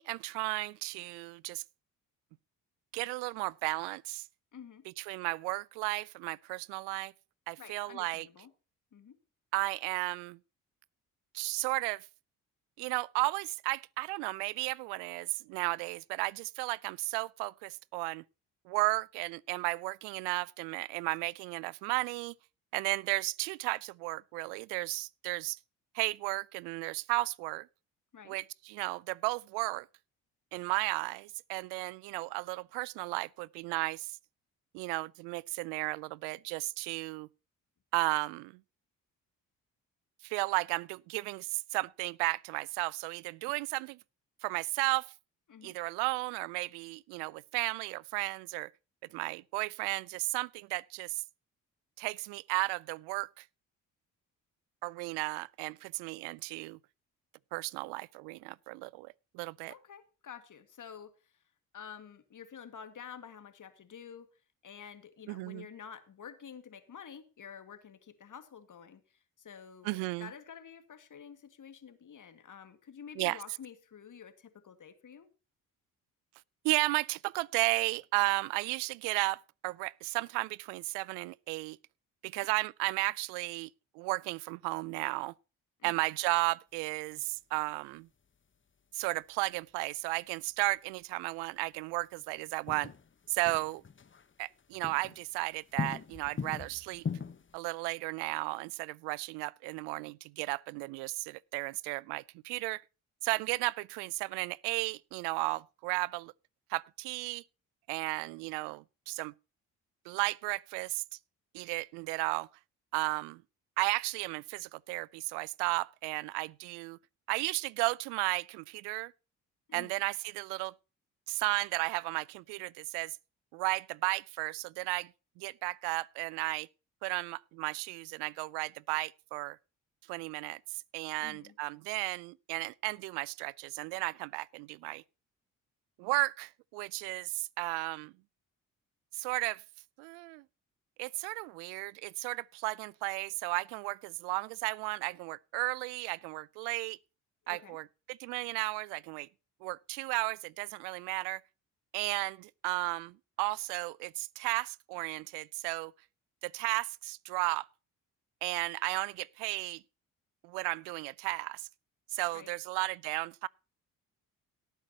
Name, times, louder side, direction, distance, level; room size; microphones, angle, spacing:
voice 1, 0.0-1.6 2.9-4.3 5.0-7.1 7.5-8.3 9.5-10.4 11.3-12.1 12.8-18.2 18.7-22.3 22.7-25.6 25.9-27.7 28.3-29.9 30.5-34.2 34.7-37.3 37.9-38.6 40.2-44.0 44.4-45.1 45.6-48.7 49.1-51.2 52.0-53.4 54.8-56.8 57.5-59.7 65.3-65.7 69.8-70.3 73.2-73.4 76.6-81.8 82.2-85.3 85.8-88.1 88.9-92.9 93.3-93.8 94.4-97.0 97.5-102.8 103.2-106.3 106.7-107.4 107.9-109.3 110.1-111.0 111.5-112.5 112.9-113.4 113.8-117.0 117.3-119.1 119.7-120.7 121.3-123.2 123.5-125.1 125.4-126.7 127.0-129.6 130.1-135.0 136.0-138.1 139.1-139.6 140.0-140.4 141.0-147.0 147.5-149.3 149.6-151.4 151.9-155.9 156.4-157.7 158.4-159.8 160.4-161.7 162.1-163.5, right 24 dB, 75° right, 0.5 m, -34 dB
voice 2, 4.5-4.9 7.6-8.5 8.9-9.2 28.1-28.4 45.5-45.8 59.7-61.1 61.7-64.3 64.6-69.0 69.4-75.3 82.3-82.5 85.8-86.0 119.7-119.9 131.2-131.6 147.5-147.8 162.3-162.5, left 7 dB, 50° left, 2.1 m, -49 dB
sound 1, 87.5-87.7 90.9-91.0 92.7-94.3 94.6-95.3 95.5-97.6, left 6 dB, 30° left, 1.1 m, -40 dB
18.0 x 9.1 x 2.9 m
hypercardioid pair, 50°, 41 cm